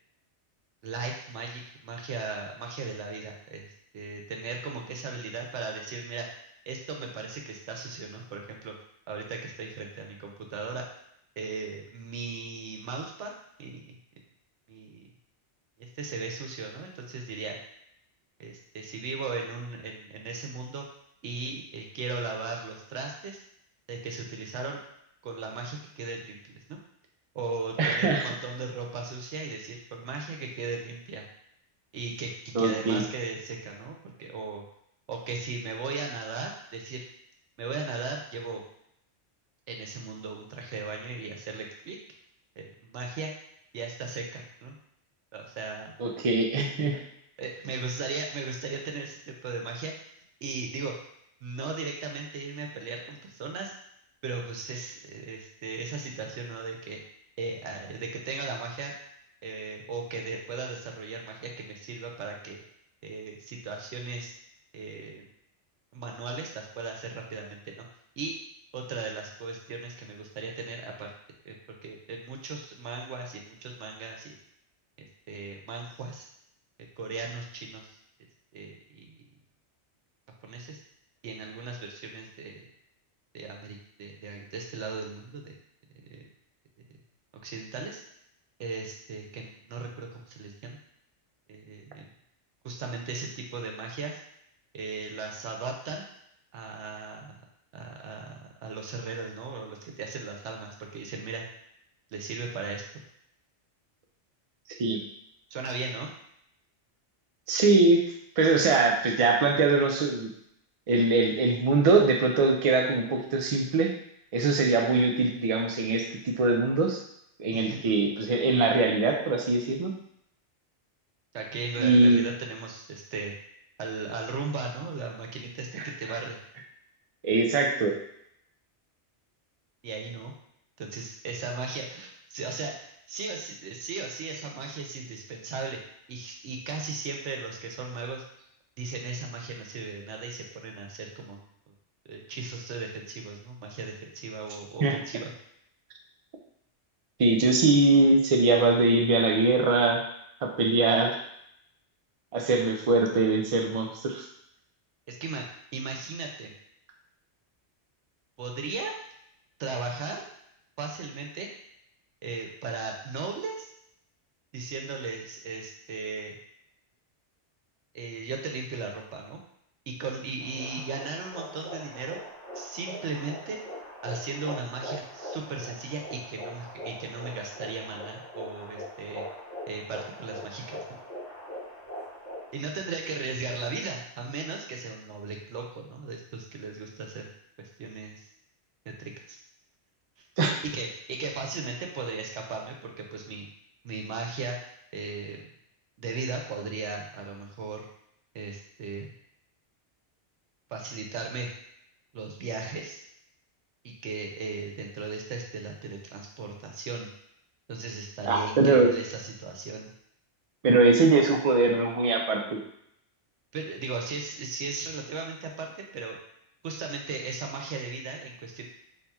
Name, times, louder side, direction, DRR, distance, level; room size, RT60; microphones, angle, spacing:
voice 1, 0.8-6.3 6.7-8.7 9.1-10.9 11.4-13.3 13.6-14.0 14.7-15.1 15.8-17.6 18.4-20.9 21.2-23.4 23.9-24.8 25.2-26.8 27.3-31.2 31.9-34.6 35.1-37.1 37.6-38.6 39.7-42.0 42.6-43.3 43.7-44.8 45.3-46.0 47.4-49.9 50.4-50.9 51.4-53.7 54.2-57.0 57.4-58.9 59.4-62.6 63.0-64.3 64.7-65.2 65.9-67.9 68.2-68.4 68.7-71.1 71.4-74.3 75.3-76.3 76.8-78.0 78.5-79.2 80.4-80.8 81.2-82.6 83.3-85.6 86.1-86.3 87.4-88.0 88.6-90.8 91.5-92.1 92.6-94.2 94.7-96.0 96.5-97.3 97.7-101.5 102.1-102.8 105.5-106.1 117.5-117.8 121.3-123.3 123.8-126.4 129.8-130.3 130.8-135.8 136.1-138.2 138.8-141.5 142.1-145.3 155.1-155.5 155.7-156.5 158.4-158.9 159.6-160.2 160.8-161.5 162.2-163.7 164.5-166.4 167.9-169.4 169.9-172.2 172.5-173.6 174.0-179.2 179.7-180.8 182.5-187.3 187.6-188.3 188.9-189.4 190.6-193.5 193.8-194.6 194.9-195.5 196.0-197.9 198.3-199.1 200.7-201.5 202.1-203.0 203.8-207.1 207.7-209.9 213.5-216.2 216.6-218.7, right 4 dB, 80° right, 2 dB, 1.0 m, -37 dB
voice 2, 27.8-28.3 32.5-33.0 46.0-47.0 104.8-105.0 107.5-108.0 108.4-110.3 110.9-113.9 114.3-117.0 117.4-119.9 121.8-122.2 125.8-126.2 127.2-127.9 144.8-145.0 147.2-150.0 150.4-151.2 152.3-154.2 190.4-190.5 208.3-208.9 210.6-212.6, right 3 dB, 55° right, 2 dB, 0.3 m, -22 dB
sound 1, 170.4-182.6, equal, 35° left, 1.3 m, -41 dB
4.2 x 2.7 x 2.3 m, 0.72 s
omnidirectional pair, 1.2 m